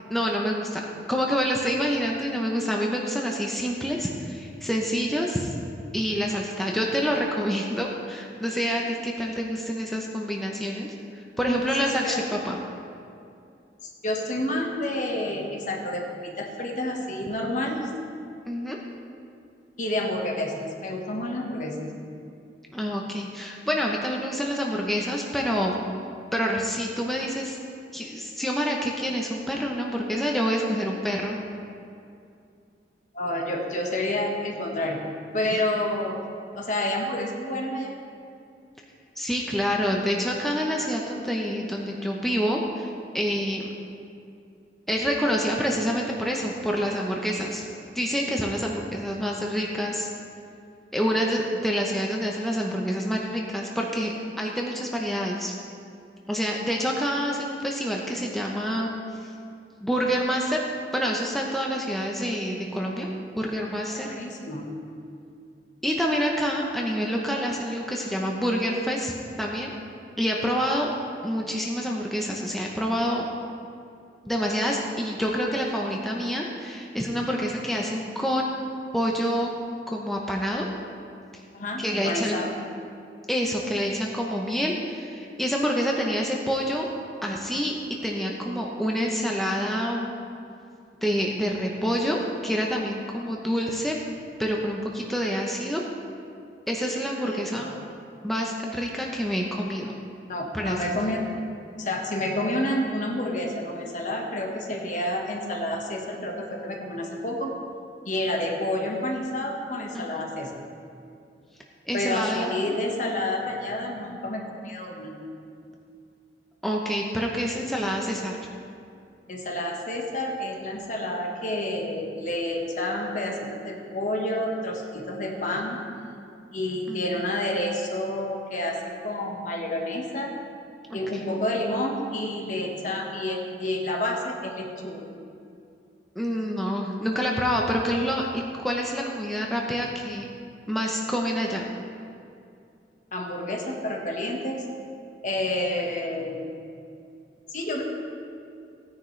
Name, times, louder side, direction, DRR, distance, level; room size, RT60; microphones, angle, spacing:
voice 1, 0.1-0.8 1.1-5.5 5.9-10.9 11.4-12.6 18.5-18.8 22.7-25.7 26.3-27.6 27.9-31.4 39.2-43.7 44.9-47.6 47.9-50.1 50.9-55.5 56.3-59.3 59.8-60.6 60.9-63.1 63.3-64.1 65.8-69.1 69.4-69.7 70.2-70.9 71.2-73.3 74.3-78.5 78.9-79.5 79.9-80.7 81.3-81.4 81.8-82.5 83.3-86.9 87.2-87.8 88.0-90.2 91.0-94.0 94.4-95.8 96.7-97.6 98.2-99.9 100.5-100.8 109.9-110.2 111.9-112.8 116.6-118.4 126.9-127.1 130.9-131.3 136.2-140.3 140.7-141.7, equal, ahead, -2 dB, 0.7 m, -27 dB
voice 2, 11.5-12.2 13.8-17.9 19.8-21.8 33.1-35.0 35.3-36.2 36.6-37.9 63.9-64.6 81.5-82.5 97.2-97.8 100.3-101.2 101.8-107.5 108.0-110.5 111.9-115.2 119.3-125.9 126.5-130.3 130.9-135.0 143.1-144.7 145.2-146.4 147.5-147.8, left 1 dB, 45° left, 1 dB, 1.4 m, -29 dB
16.0 x 10.0 x 3.3 m, 2.5 s
head